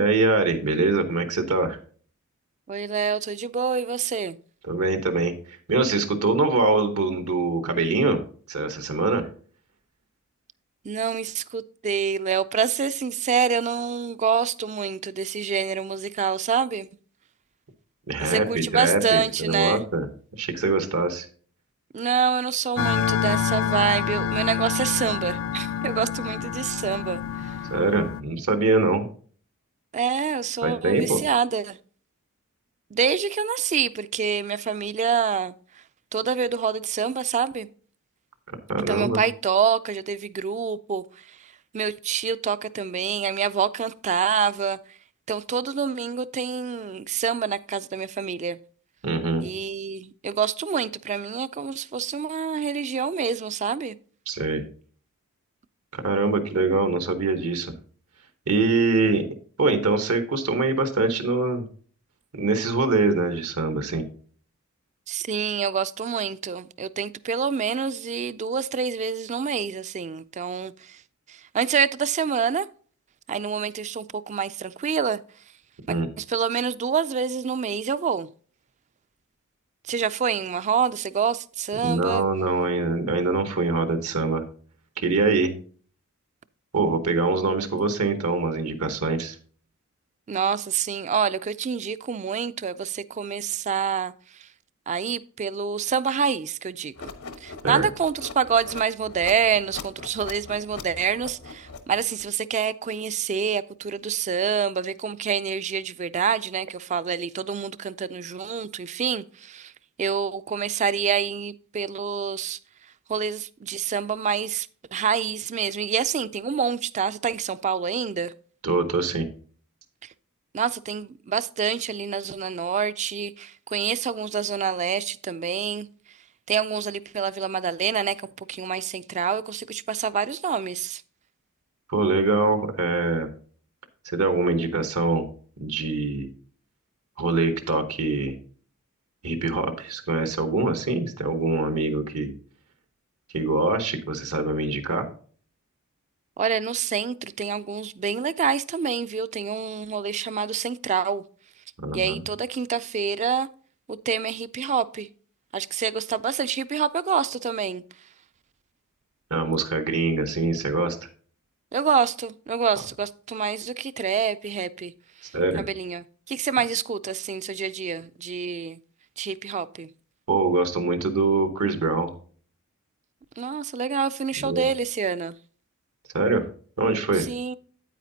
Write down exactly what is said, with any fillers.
E aí, Ari, beleza? Como é que você tá? Oi, Léo, tô de boa, e você? Tô bem também. Meu, você escutou o novo álbum do Cabelinho essa essa semana? Não escutei, Léo. Pra ser sincera, eu não gosto muito desse gênero musical, sabe? Você Rap, curte trap, você bastante, não né? gosta? Achei que você gostasse. Não, eu não sou muito dessa vibe. O meu negócio é samba. Eu gosto muito de samba. Sério? Não sabia, não. É, eu Faz sou tempo? viciada. Desde que eu nasci, porque minha família toda veio do roda de samba, sabe? Então meu Caramba. pai toca, já teve grupo. Meu tio toca também, a minha avó cantava. Então, todo domingo tem samba na casa da minha família. Uhum, E eu gosto muito, pra mim é como se fosse uma religião mesmo, sabe? sei. Caramba, que legal, não sabia disso. E, pô, então você costuma ir bastante no, nesses rolês, né, de samba, assim. Sim, eu gosto muito. Eu tento pelo menos ir duas, três vezes no mês, assim. Então, antes eu ia toda semana, aí no momento eu estou um pouco mais tranquila, mas Uhum. pelo menos duas vezes no mês eu vou. Você já foi em uma roda? Você gosta de samba? Não, não, ainda, ainda não fui em roda de samba. Queria ir. Pô, vou pegar uns nomes com você então, umas indicações. Nossa, sim. Olha, o que eu te indico muito é você começar aí pelo samba raiz, que eu digo. Nada Certo. contra os pagodes mais modernos, contra os rolês mais modernos, mas assim, se você quer conhecer a cultura do samba, ver como que é a energia de verdade, né, que eu falo ali, todo mundo cantando junto, enfim, eu começaria aí pelos rolês de samba mais raiz mesmo. E assim, tem um monte, tá? Você tá em São Paulo ainda? Tô, tô sim. Nossa, tem bastante ali na Zona Norte. Conheço alguns da Zona Leste também. Tem alguns ali pela Vila Madalena, né, que é um pouquinho mais central. Eu consigo te passar vários nomes. Pô, legal. É, você dá alguma indicação de rolê que toque hip hop? Você conhece algum assim? Você tem algum amigo que, que goste, que você saiba me indicar? Olha, no centro tem alguns bem legais também, viu? Tem um rolê chamado Central. E aí Ah, toda quinta-feira o tema é hip hop. Acho que você ia gostar bastante. Hip hop eu gosto também. a música gringa, assim, você gosta? Eu gosto, eu gosto. Gosto mais do que trap, rap, Sério? cabelinho. O que que você mais escuta assim no seu dia a dia de, de hip hop? Pô, eu gosto muito do Chris Brown. Nossa, legal. Eu fui no show dele esse ano. Sério? Onde foi? Sim.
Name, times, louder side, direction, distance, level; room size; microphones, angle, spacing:
voice 1, 0.0-1.8 4.6-8.2 8.5-9.3 18.1-20.1 20.4-21.3 27.7-29.1 30.6-31.2 38.7-39.2 49.0-49.4 54.3-54.6 55.9-57.7 58.5-59.3 59.6-61.6 62.3-64.0 75.9-76.1 81.8-84.4 85.0-85.5 86.7-89.4 97.6-97.9 118.6-119.3 131.9-133.3 134.0-135.3 135.6-136.3 137.2-138.3 139.2-142.3 143.3-145.1 151.8-152.2 159.3-161.0 165.3-165.6 170.3-172.1 174.4-174.6 176.1-176.4 176.8-177.3, right 3 dB, 80° right, 1.1 m, -23 dB
voice 2, 2.7-4.4 10.8-16.9 18.2-19.8 21.9-27.5 29.9-31.8 32.9-35.5 36.1-37.7 38.9-41.0 41.7-44.8 45.3-48.6 49.4-54.0 65.1-71.0 71.3-72.7 73.3-75.2 76.2-78.3 79.9-82.2 90.3-94.1 94.9-97.1 97.4-109.7 110.0-112.6 113.1-114.7 114.9-118.3 120.5-125.9 126.5-131.0 146.4-151.2 151.9-153.5 153.9-155.1 155.5-157.8 161.7-164.9 165.2-165.3 165.6-168.8 169.2-169.9 173.4-175.3 177.2-177.5, right 6 dB, 30° right, 0.3 m, -26 dB
sound 1, 22.8-28.2, left 9 dB, 60° left, 0.4 m, -27 dB
sound 2, 96.9-102.2, left 4 dB, 80° left, 1.2 m, -40 dB
9.2 x 8.9 x 2.7 m
head